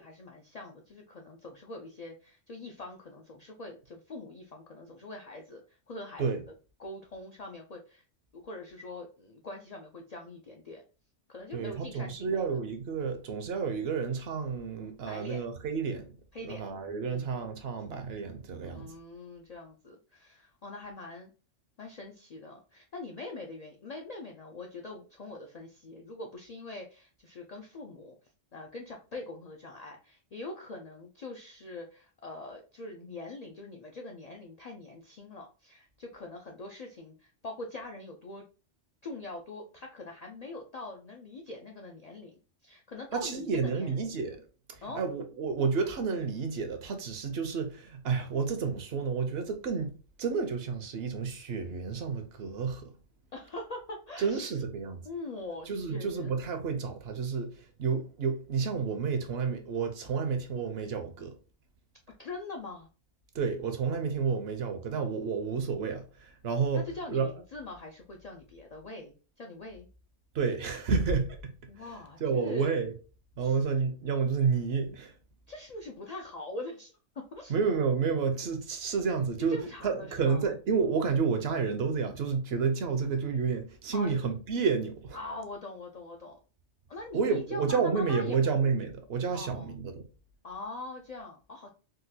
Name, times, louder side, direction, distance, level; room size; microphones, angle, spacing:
voice 1, 0.0-5.6 5.9-6.4 6.8-8.0 8.3-10.8 11.3-12.5 15.1-15.4 16.3-16.6 17.0-17.4 18.6-21.3 21.8-28.2 28.5-38.4 39.0-44.0 44.8-45.0 53.3-54.5 55.1-56.3 62.2-62.9 66.7-69.9 71.7-72.7 73.4-73.6 75.5-77.5 79.5-80.4 83.9-84.2 85.1-86.4 86.9-88.5 89.3-89.7 90.4-91.7, left 2 dB, 60° left, 0.4 m, -43 dB
voice 2, 11.5-16.1 16.4-18.9 43.1-44.4 44.7-49.9 50.2-52.9 54.2-55.0 55.7-61.3 63.3-66.8 67.1-67.3 70.3-71.5 71.8-71.9 72.2-72.9 73.4-75.1 77.5-79.6 79.8-85.2 87.1-89.9, right 5 dB, 65° right, 0.8 m, -30 dB
3.7 x 2.3 x 2.6 m
omnidirectional pair, 1.2 m